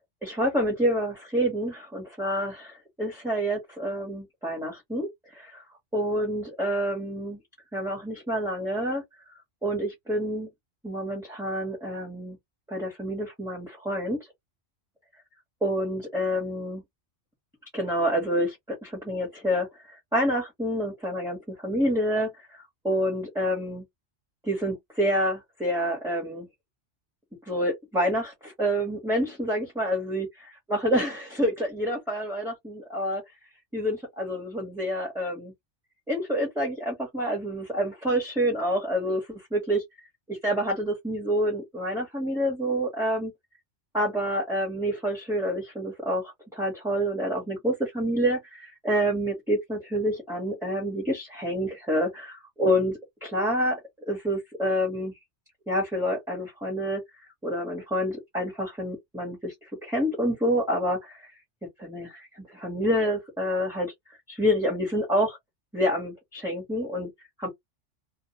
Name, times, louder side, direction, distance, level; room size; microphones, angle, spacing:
voice 1, 0.2-5.6 5.9-7.4 7.7-9.0 9.6-10.5 10.8-12.4 12.7-14.3 15.6-16.8 17.7-23.8 24.4-26.5 27.4-30.3 30.7-33.2 33.7-35.5 36.1-39.8 40.3-43.3 43.9-52.3 52.6-53.8 54.1-55.1 55.7-57.0 57.4-61.3 61.8-63.9 64.3-65.4 65.7-67.1 67.4-67.5, equal, 5° right, 0.9 m, -28 dB
2.2 x 2.2 x 2.9 m
omnidirectional pair, 1.3 m